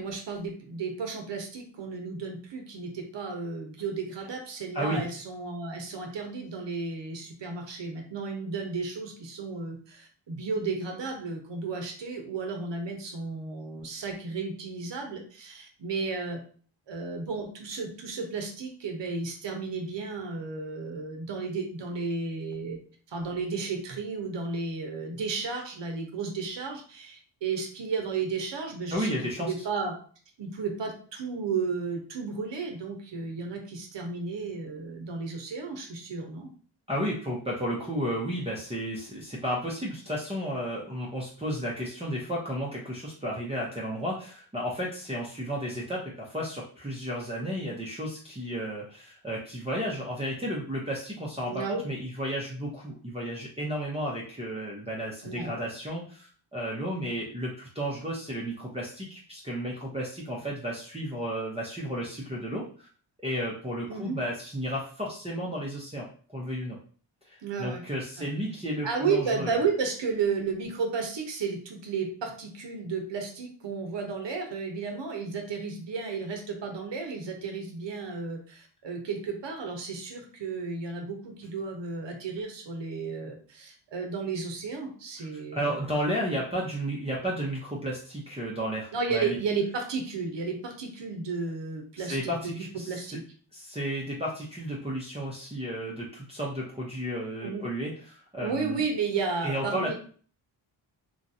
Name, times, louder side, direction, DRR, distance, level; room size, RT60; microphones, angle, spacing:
voice 1, 0.0-16.4 16.9-22.8 23.1-29.9 30.4-36.5 51.5-51.8 55.2-55.5 63.9-64.2 67.4-67.8 68.2-68.3 68.8-85.9 88.9-93.2 97.4-97.6 98.4-99.9, right 4 dB, 60° right, 3 dB, 1.0 m, -33 dB
voice 2, 28.9-29.5 36.9-62.9 63.2-66.1 66.3-66.8 67.3-69.6 85.2-89.4 92.0-93.1 93.5-98.8 99.4-99.9, equal, 10° right, -5 dB, 0.8 m, -33 dB
3.1 x 2.4 x 2.7 m, 0.43 s
cardioid pair, 55°, 49 cm